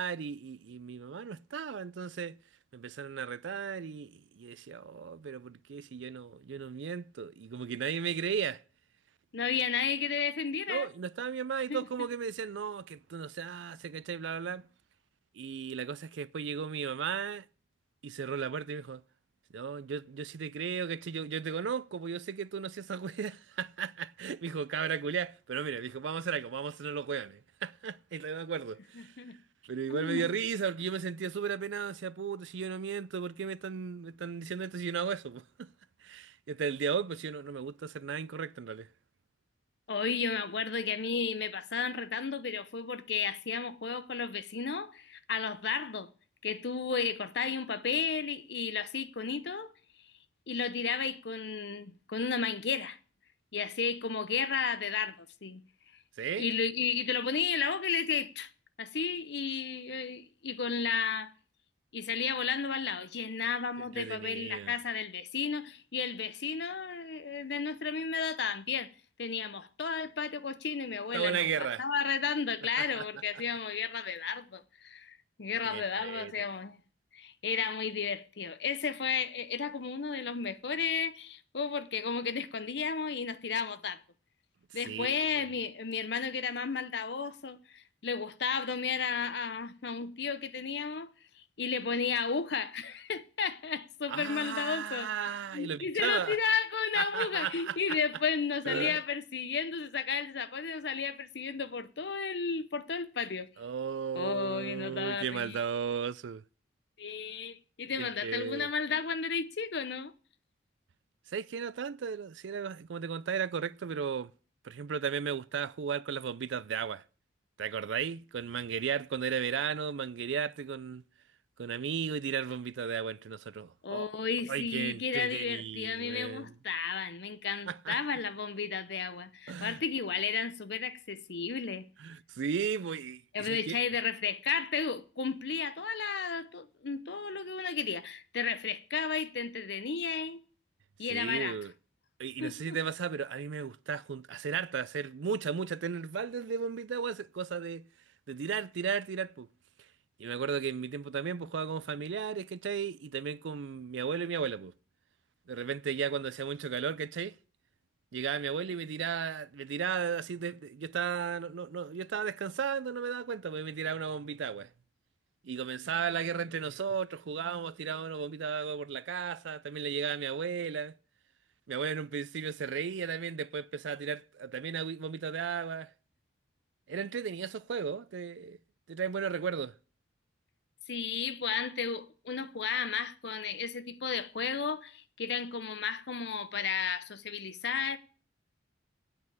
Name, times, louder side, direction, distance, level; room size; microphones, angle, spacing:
voice 1, 0.0-2.4 2.7-8.6 10.7-14.6 15.3-17.5 18.0-19.0 19.5-29.1 29.6-35.7 36.0-38.9 56.2-56.5 64.0-64.7 71.1-71.8 72.8-73.0 75.6-76.3 84.9-85.1 94.1-96.4 97.0-98.0 98.7-99.0 103.6-106.4 108.0-108.7 111.3-114.3 114.6-117.0 117.6-121.0 121.6-124.1 124.5-126.5 127.7-128.0 129.5-129.8 132.0-133.8 141.1-141.7 142.2-147.9 148.3-149.5 150.2-154.7 155.5-157.4 158.1-164.7 165.4-170.9 171.7-175.9 176.9-178.6 178.9-179.7, right 7 dB, 80° right, 0.4 m, -35 dB
voice 2, 9.3-10.9 11.7-11.8 28.9-29.4 29.9-30.3 39.9-46.1 46.4-49.7 50.5-53.0 53.5-55.6 56.4-58.5 58.8-61.3 61.9-68.9 69.2-76.8 77.1-84.0 84.7-91.1 91.6-95.1 95.5-103.5 104.1-105.6 107.0-110.1 123.8-131.9 133.3-140.4 141.0-141.6 142.4-142.8 180.9-188.0, left 6 dB, 65° left, 0.7 m, -33 dB
8.7 x 6.6 x 8.4 m
head